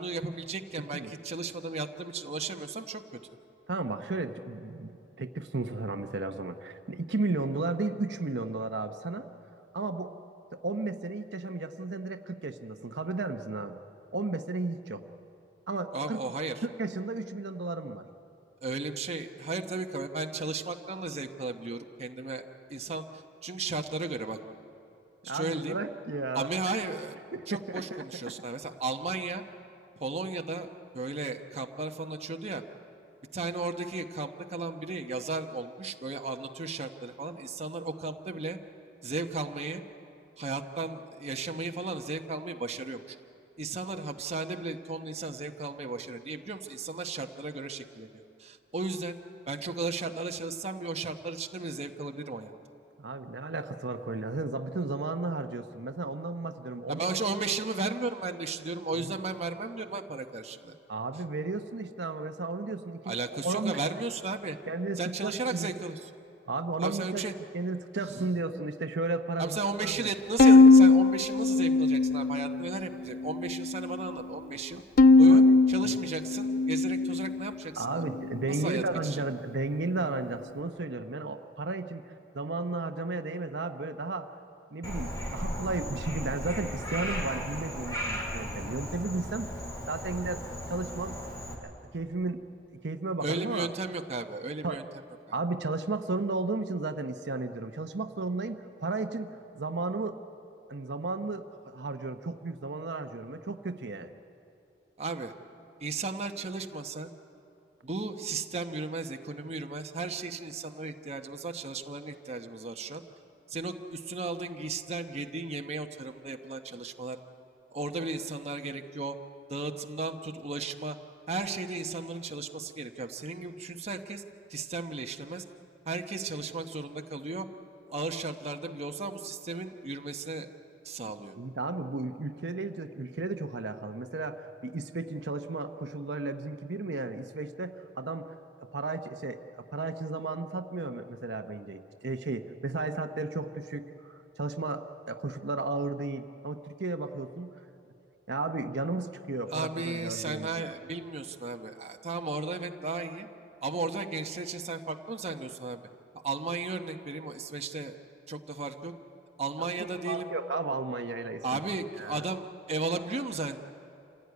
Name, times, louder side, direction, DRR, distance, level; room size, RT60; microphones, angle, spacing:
voice 1, 0.0-3.0 15.9-16.5 18.6-22.4 22.7-23.0 23.4-24.4 25.2-25.8 26.3-27.2 27.5-29.4 30.0-30.7 30.9-32.6 33.3-38.6 39.0-39.8 40.4-43.2 43.6-48.1 48.4-49.2 49.5-52.5 56.9-60.8 63.0-64.6 65.0-66.1 66.8-67.3 68.0-68.3 69.4-74.8 75.2-78.1 78.5-79.2 93.2-94.8 95.3-95.4 105.0-105.3 105.8-107.1 107.8-113.0 113.5-117.2 117.7-119.2 119.5-121.0 121.3-124.2 124.5-125.4 125.9-127.5 127.9-130.5 130.8-131.4 149.5-153.3 153.6-155.8 156.2-157.9 158.3-158.9 159.4-160.3 161.4-163.6, right 3 dB, 40° right, 5 dB, 1.0 m, -35 dB
voice 2, 3.7-9.3 9.7-10.1 10.5-13.8 14.1-15.0 15.7-16.2 16.6-18.1 25.3-26.5 27.3-27.8 53.0-57.2 59.0-59.1 60.9-63.8 64.7-65.7 66.5-67.2 67.5-70.1 75.2-75.4 75.8-75.9 77.8-82.0 82.3-84.3 84.7-89.5 89.9-91.2 91.6-92.4 92.7-93.7 94.6-94.8 95.3-100.2 100.7-104.2 131.3-138.3 138.7-139.4 139.7-147.5 148.3-150.7 160.0-161.4 162.0-162.2, right 3 dB, 75° right, 8 dB, 0.9 m, -34 dB
Bowed string instrument, 70.4-72.8 73.2-74.0 75.0-77.5, left 3 dB, 55° left, 0.5 m, -20 dB
Frog, 84.8-91.5, equal, 20° left, 3.5 m, -36 dB
27.0 x 16.5 x 9.5 m, 2.8 s
head